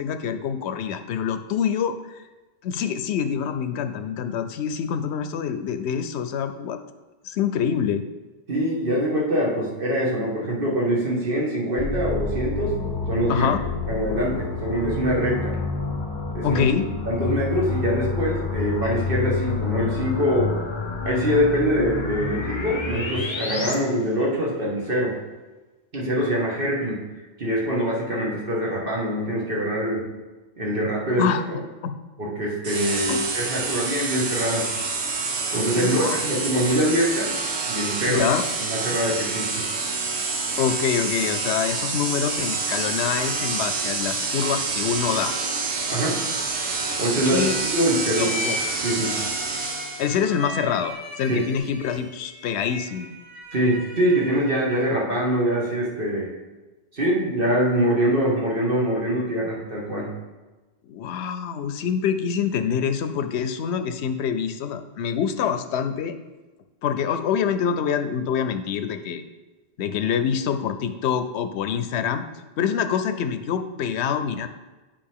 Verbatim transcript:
tenga que ver con corridas, pero lo tuyo... Sigue, sigue, de verdad, me encanta, me encanta. Sigue, sigue contándome esto de, de, de eso, o sea, what? Es increíble. Sí, ya te cuenta, pues era eso, ¿no? Por ejemplo, cuando dicen cien, cincuenta o doscientos, son los Ajá. para adelante, son, es una recta. Es Ok. unos tantos metros y ya después eh, para izquierda cinco, ¿no? El cinco, ahí sí ya depende del de, de equipo, nosotros agarramos desde el ocho hasta el cero. El cero se llama hairpin, y es cuando básicamente estás derrapando, no tienes que agarrar el, el derrape del cinco, porque este, es naturalmente cerrada. Entonces el ocho es como muy abierta y el cero ¿Ya? es más cerrada que el cinco. Ok, ok, o sea, esos números en escalonada es en base a las curvas que uno da. Ajá. O sea, el Y cero el cero. Sí, sí, sí. el cero es el más cerrado, es el que Sí. tienes que ir pero así pues, pegadísimo. Sí, sí, que tienes ya, ya derrapando, ya así, este, sí, ya mordiendo, mordiendo, mordiendo tierra, tal cual. Wow, siempre quise entender eso porque es uno que siempre he visto, o sea, me gusta bastante porque o- obviamente no te voy a, no te voy a mentir de que, de que lo he visto por TikTok o por Instagram, pero es una cosa que me quedó pegado, mira,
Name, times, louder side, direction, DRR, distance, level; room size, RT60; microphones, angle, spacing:
voice 1, 0.0-2.2 2.6-6.8 7.2-8.0 13.3-13.6 16.4-16.9 31.2-31.4 31.8-31.9 33.1-33.2 35.8-36.2 38.0-38.5 40.6-45.3 47.3-47.6 48.2-48.6 50.0-53.1 60.8-66.2 66.8-69.2 69.8-72.3 72.6-74.5, left 7 dB, 80° left, 9 dB, 0.9 m, -25 dB
voice 2, 8.5-12.7 13.1-13.5 13.9-15.6 16.3-16.6 17.1-20.5 21.0-25.1 25.9-27.0 27.4-30.0 30.6-31.6 32.2-34.6 35.5-37.3 37.6-38.2 38.6-39.6 45.9-46.2 47.0-47.5 47.7-48.4 48.8-49.2 51.3-51.4 53.5-56.3 56.9-60.1, equal, 55° right, -4 dB, 1.9 m, -24 dB
sound 1, 11.8-23.7, left 4 dB, 30° left, 0.6 m, -29 dB
sound 2, 32.6-50.2, right 4 dB, 90° right, 1.2 m, -27 dB
Hearts and Flowers, 46.9-55.1, left 2 dB, 10° right, 2.0 m, -37 dB
8.7 x 5.2 x 3.6 m, 1.2 s
omnidirectional pair, 1.1 m